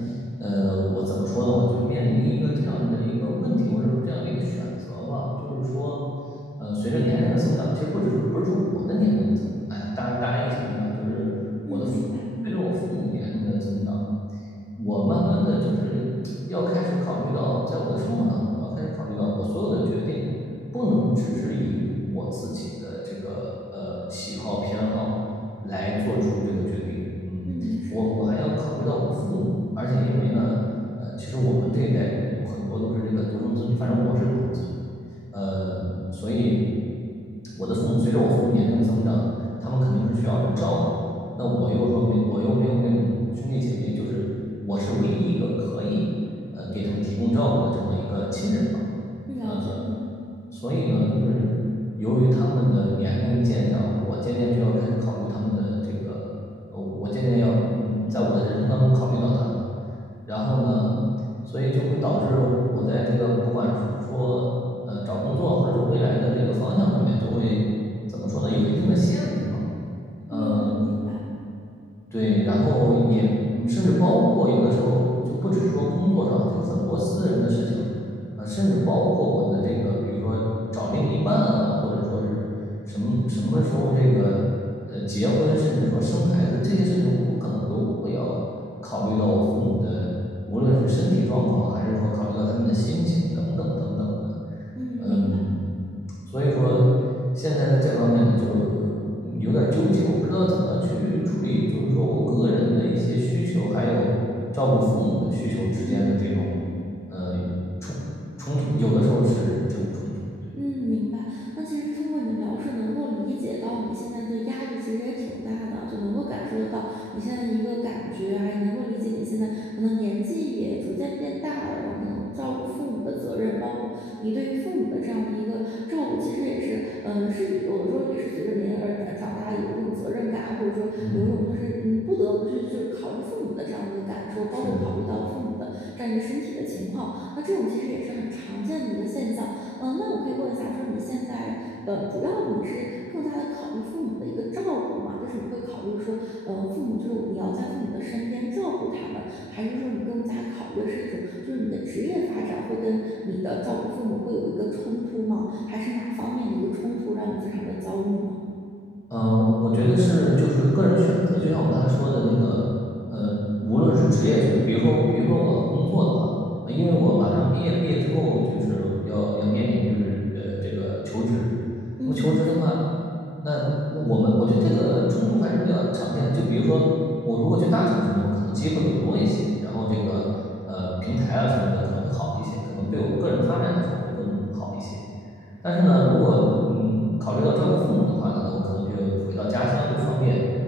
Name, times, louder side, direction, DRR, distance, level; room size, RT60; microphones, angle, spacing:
voice 1, 0.4-6.1 6.6-11.3 11.7-11.9 12.4-14.0 14.8-16.0 16.5-20.2 20.7-23.5 23.7-25.1 25.6-27.5 27.9-30.6 31.0-34.6 35.3-36.6 37.5-39.2 39.6-40.9 41.4-44.3 44.6-46.0 46.5-48.8 49.4-49.8 50.6-51.5 52.0-56.2 56.7-59.6 60.3-60.9 61.5-64.5 64.8-67.7 68.1-69.6 70.3-70.8 72.1-77.9 78.4-82.5 82.9-84.4 84.8-88.4 88.8-90.1 90.5-94.3 95.0-95.5 96.3-96.9 97.3-98.9 99.2-104.2 104.5-106.5 107.1-107.5 107.8-108.0 108.4-110.2 131.0-131.3 134.6-134.8 159.1-162.7 163.1-166.3 166.6-171.5 172.1-172.8 173.4-176.9 177.2-180.2 180.7-185.0 185.6-190.5, equal, 15° left, -7 dB, 1.7 m, -23 dB
voice 2, 11.7-12.6 27.5-27.9 49.3-50.1 70.3-71.2 94.8-95.4 105.9-106.3 110.5-158.3 172.0-172.4, equal, 15° right, -7 dB, 0.7 m, -28 dB
10.5 x 4.6 x 4.3 m, 2.5 s
head